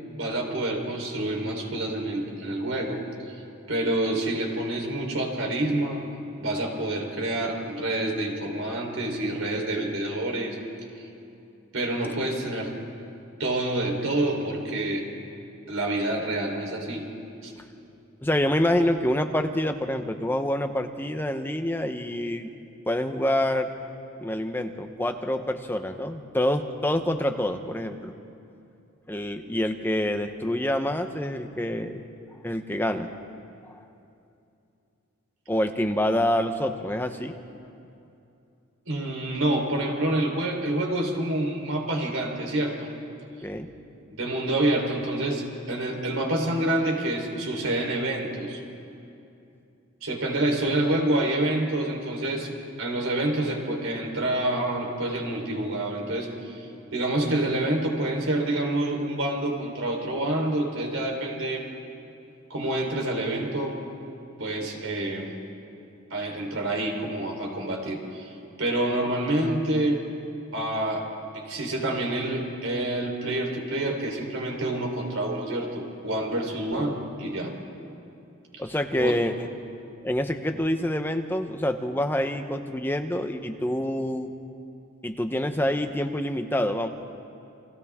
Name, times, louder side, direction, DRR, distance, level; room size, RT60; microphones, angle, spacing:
voice 1, 0.2-3.0 3.3-3.4 3.7-6.0 6.4-10.6 11.0-11.1 11.7-12.7 13.4-15.1 15.7-17.0 17.4-17.5 38.9-42.9 44.1-48.6 50.0-52.5 52.8-56.6 56.9-61.6 62.5-63.8 64.4-65.3 66.1-68.3 68.6-70.0 70.5-71.1 71.3-77.5 79.0-79.1, right 1 dB, 75° right, 1 dB, 4.0 m, -27 dB
voice 2, 18.2-22.5 22.9-23.7 24.2-28.1 29.1-32.0 32.4-33.1 35.5-37.3 43.4-43.7 76.7-77.0 78.6-79.5 80.0-84.3 85.0-86.9, left 1 dB, 10° left, 6 dB, 0.9 m, -26 dB
29.5 x 24.0 x 3.7 m, 2.7 s
head